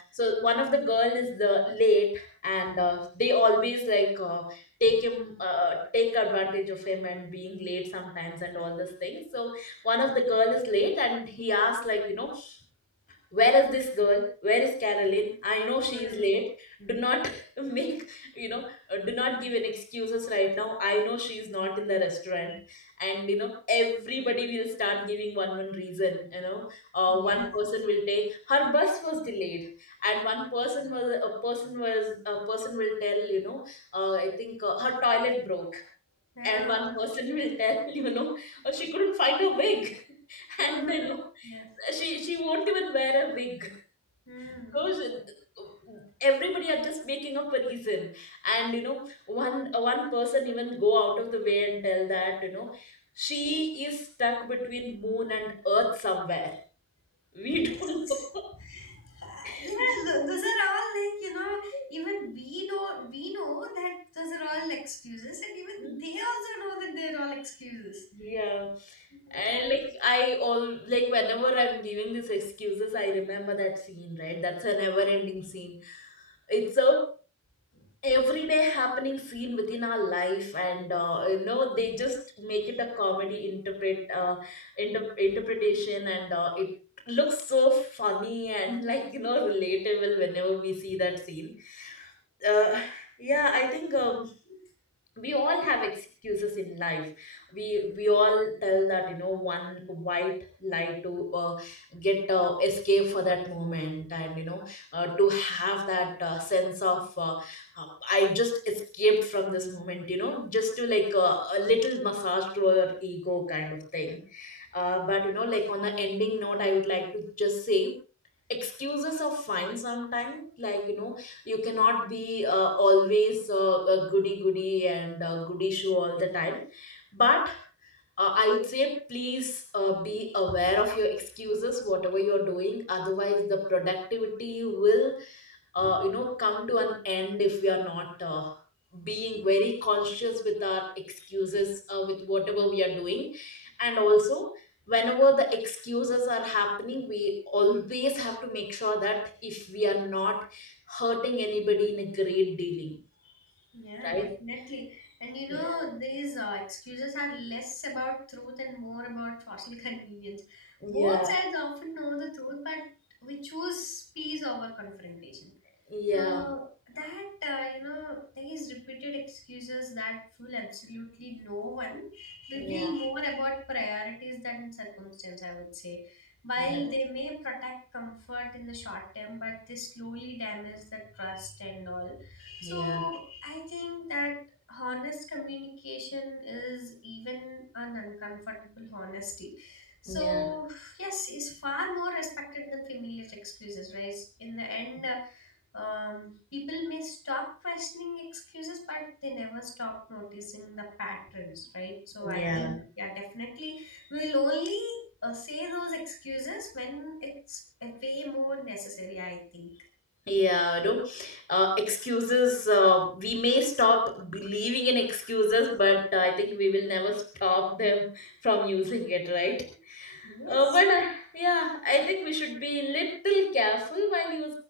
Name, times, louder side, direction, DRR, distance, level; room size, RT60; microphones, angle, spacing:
voice 1, 0.0-12.6 13.3-35.8 36.4-40.0 40.3-43.7 44.7-45.2 45.6-56.5 57.3-58.4 59.4-59.7 61.7-61.9 65.8-66.0 68.1-69.0 69.3-76.1 76.5-77.0 78.0-86.7 87.1-92.1 92.4-94.6 95.2-96.0 96.2-100.3 100.6-117.9 118.5-127.6 128.2-138.5 138.9-140.9 141.3-144.5 144.9-153.0 154.0-154.3 155.5-155.8 160.8-161.3 165.9-166.5 172.5-172.9 176.6-176.8 182.6-183.0 190.1-190.5 202.2-202.7 210.3-224.5, left 2 dB, 40° left, 5 dB, 4.5 m, -27 dB
voice 2, 7.6-7.9 15.8-16.3 27.1-27.5 36.4-37.0 40.6-41.1 41.4-41.7 44.3-44.8 57.5-57.7 58.6-68.0 69.1-69.9 77.7-77.8 82.5-82.8 123.7-123.8 153.7-162.8 163.2-165.5 166.1-184.4 184.7-209.7 220.2-220.6, left 1 dB, 85° left, 6 dB, 6.1 m, -36 dB
24.5 x 18.0 x 2.6 m, 0.34 s
head